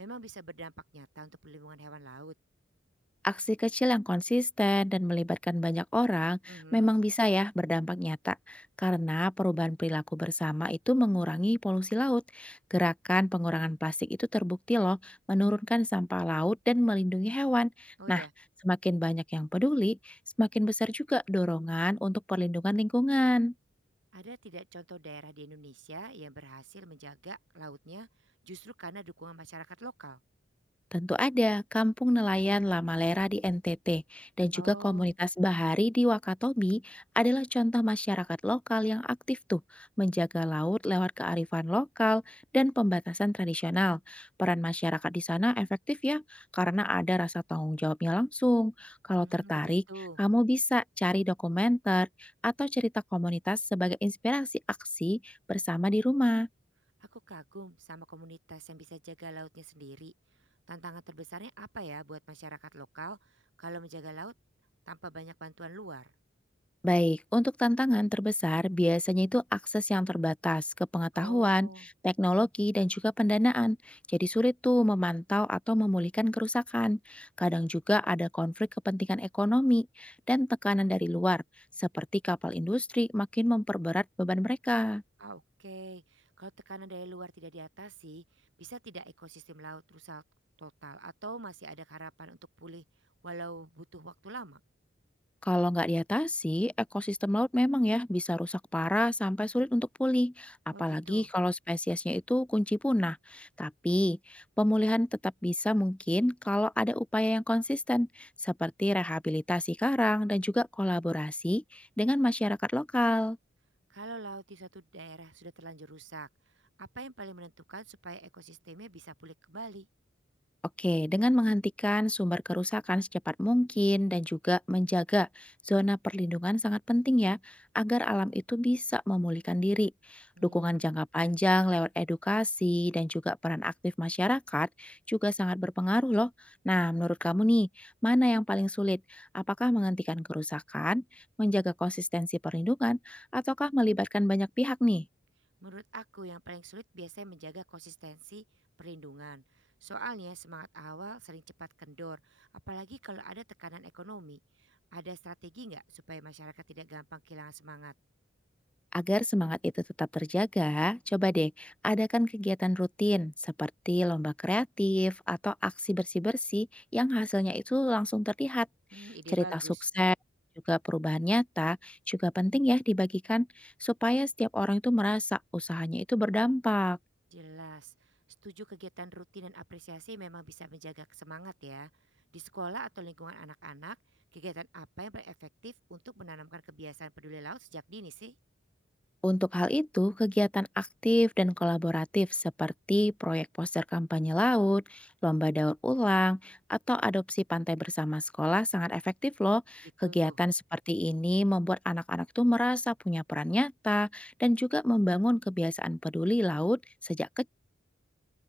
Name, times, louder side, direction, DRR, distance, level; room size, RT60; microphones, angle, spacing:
voice 1, 0.0-2.3 6.5-6.9 18.0-18.3 24.1-30.2 34.5-35.1 49.2-50.2 57.1-60.1 60.7-64.3 64.9-66.1 71.1-71.9 85.2-90.2 90.6-92.8 93.2-94.6 100.7-101.3 113.9-116.3 116.8-119.9 130.4-130.9 145.6-148.4 148.8-157.9 168.9-169.9 177.3-178.1 178.4-181.9 182.3-184.0 184.3-188.4 200.0-200.4, right 2 dB, 70° right, 3.8 m, -44 dB
voice 2, 3.2-18.2 18.6-23.5 30.9-49.8 50.2-54.5 54.8-56.5 66.8-71.7 72.0-81.4 81.8-85.0 95.4-113.4 120.8-136.3 136.6-145.1 158.9-168.7 168.9-169.6 170.0-170.1 170.7-177.0 189.2-207.5, left 1 dB, 5° left, 0.4 m, -28 dB
open air
head